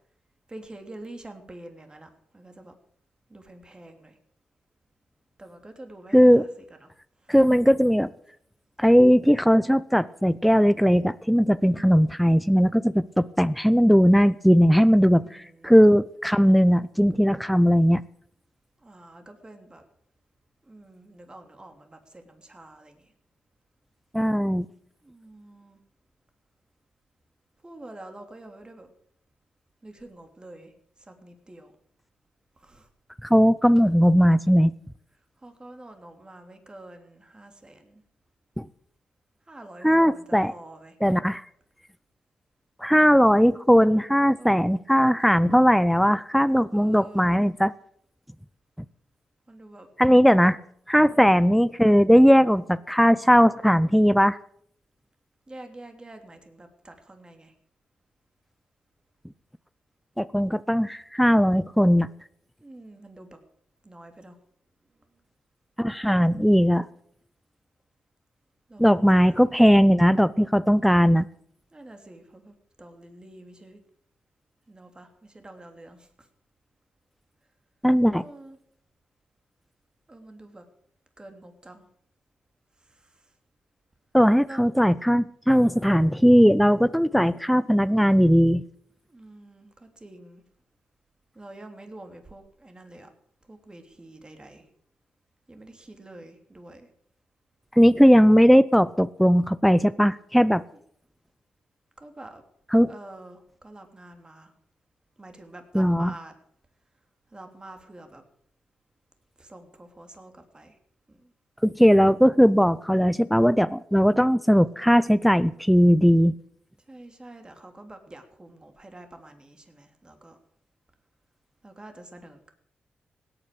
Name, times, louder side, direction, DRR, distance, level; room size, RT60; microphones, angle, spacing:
voice 1, 0.5-2.7 3.3-4.2 5.4-6.5 6.8-6.9 7.2-7.4 11.6-12.1 15.2-15.9 18.8-19.8 20.6-23.1 25.0-25.8 27.6-28.9 29.8-31.7 32.6-32.9 35.4-38.0 39.4-41.0 44.3-44.6 46.7-47.4 49.5-49.9 51.1-51.4 55.5-57.5 62.6-63.4 63.8-64.4 65.0-65.2 68.7-69.4 71.7-73.8 74.7-76.3 78.1-78.6 80.1-80.6 81.2-81.9 82.8-83.3 84.5-84.6 89.1-90.4 91.3-93.1 93.4-94.7 95.5-96.9 102.0-102.4 102.8-104.5 105.2-106.3 107.3-108.2 109.4-110.8 111.1-111.3 116.9-120.4 121.6-122.5, right 1 dB, 25° right, 6 dB, 3.2 m, -47 dB
voice 2, 6.1-6.4 7.3-8.1 8.8-18.0 24.1-24.7 33.2-34.7 38.6-38.7 39.8-40.5 41.0-41.4 42.8-47.7 50.0-50.6 50.9-54.4 60.2-62.1 65.8-66.9 68.8-71.3 77.8-78.2 84.1-88.6 97.8-100.6 102.7-102.9 105.7-106.1 111.6-116.3, equal, ahead, 15 dB, 0.6 m, -18 dB
17.5 x 8.9 x 7.8 m, 0.67 s
cardioid pair, 55°, 3 cm